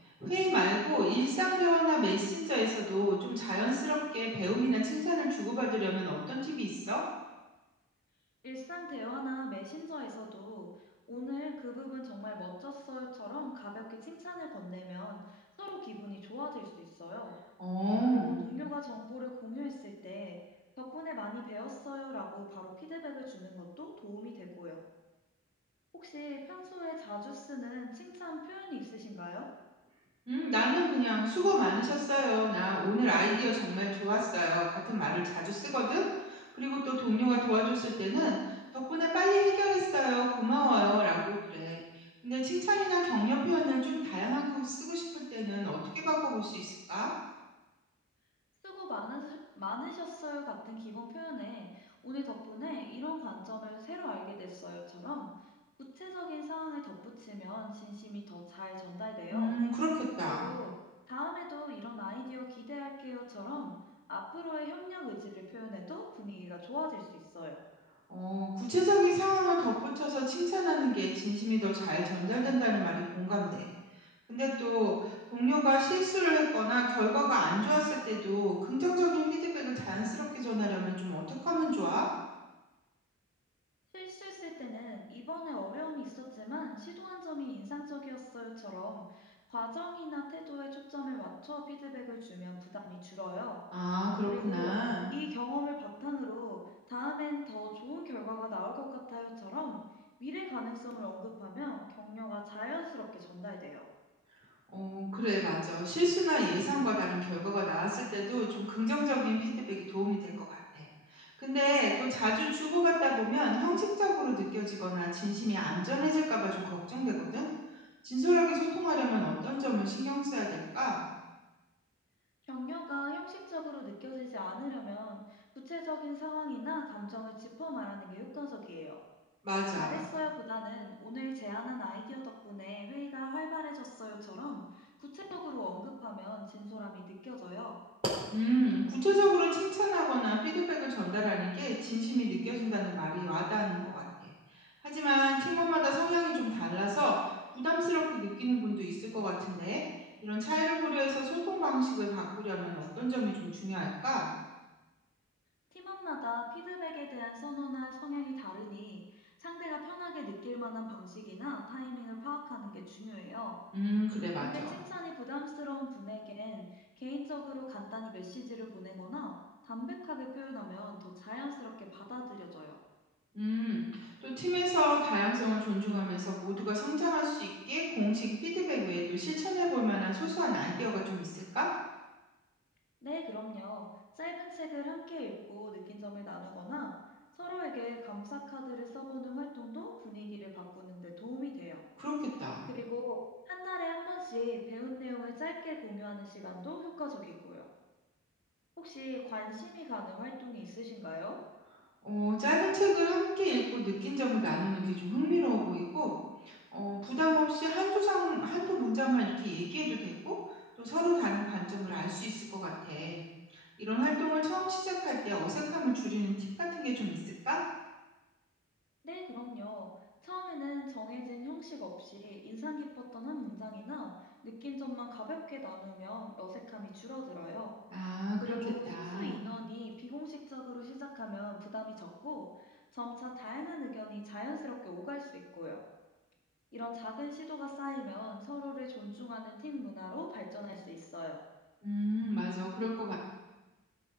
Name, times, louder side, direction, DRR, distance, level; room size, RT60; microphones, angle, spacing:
voice 1, 0.2-7.0 17.6-18.5 30.3-41.8 42.2-47.1 59.3-60.5 68.1-73.7 74.3-82.1 93.7-95.1 104.7-110.9 111.1-117.5 118.0-121.0 129.4-129.9 138.3-144.3 144.8-149.8 150.2-154.3 163.7-164.8 173.3-181.7 192.0-192.7 202.0-206.1 206.5-210.4 210.8-213.2 213.5-217.2 217.4-217.6 227.9-228.6 228.9-229.5 241.8-243.1, equal, 30° right, -4 dB, 4.4 m, -31 dB
voice 2, 8.4-10.7 11.1-17.3 18.0-20.4 20.8-24.8 25.9-29.5 48.6-55.5 56.0-59.5 60.2-60.7 61.1-63.7 64.1-67.6 83.9-93.6 94.2-94.7 95.1-96.6 96.9-99.8 100.2-103.8 122.5-129.0 129.8-137.8 155.7-163.6 164.4-169.4 169.6-172.8 183.0-183.9 184.2-186.9 187.4-191.8 192.7-193.2 193.5-197.6 198.8-201.4 219.0-219.9 220.2-227.7 228.0-235.8 236.7-241.4, left 2 dB, 45° left, 0 dB, 2.0 m, -41 dB
15.5 x 6.9 x 6.3 m, 1.1 s
head